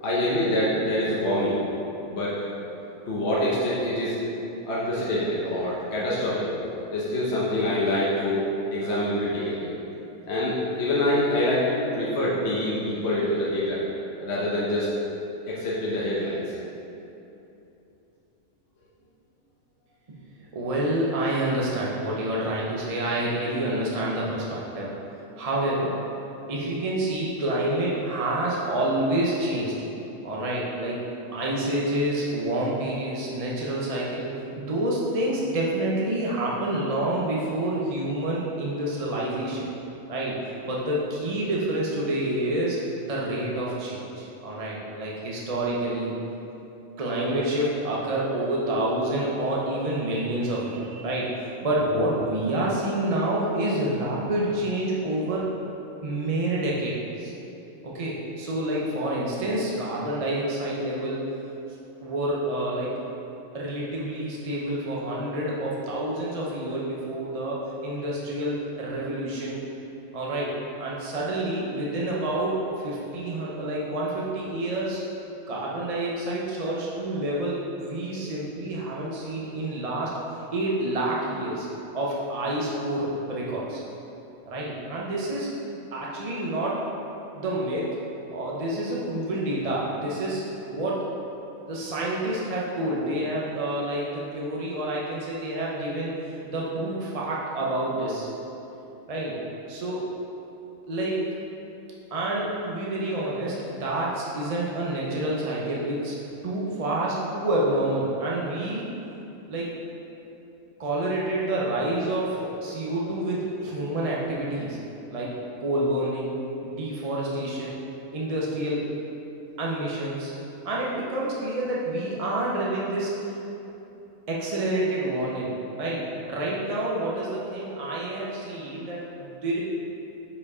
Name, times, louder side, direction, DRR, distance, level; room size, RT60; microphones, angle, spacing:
voice 1, 0.0-1.6 2.1-2.4 3.1-4.1 4.7-6.5 6.9-8.4 8.7-9.7 10.2-13.8 14.2-14.9 15.5-16.4, left 1 dB, 55° left, -7 dB, 1.2 m, -25 dB
voice 2, 20.5-24.9 25.4-25.9 26.5-29.8 30.2-31.1 31.3-39.7 40.1-40.4 40.6-42.8 43.0-46.1 47.0-51.3 51.6-55.5 56.0-57.3 57.8-61.2 62.0-62.9 63.5-69.6 70.1-75.0 75.5-80.1 80.5-81.7 81.9-83.8 84.5-85.5 85.9-86.8 87.4-87.9 88.3-91.1 91.7-96.2 96.4-98.3 99.1-99.4 99.7-100.1 100.9-101.2 102.1-106.2 106.4-108.9 109.5-109.7 110.8-114.8 115.1-115.3 115.6-116.4 116.6-117.8 118.1-118.9 119.6-120.3 120.6-123.2 124.3-125.5 125.8-129.6, right 1 dB, 35° right, -5 dB, 0.6 m, -28 dB
5.3 x 4.8 x 4.8 m, 2.9 s
omnidirectional pair, 1.4 m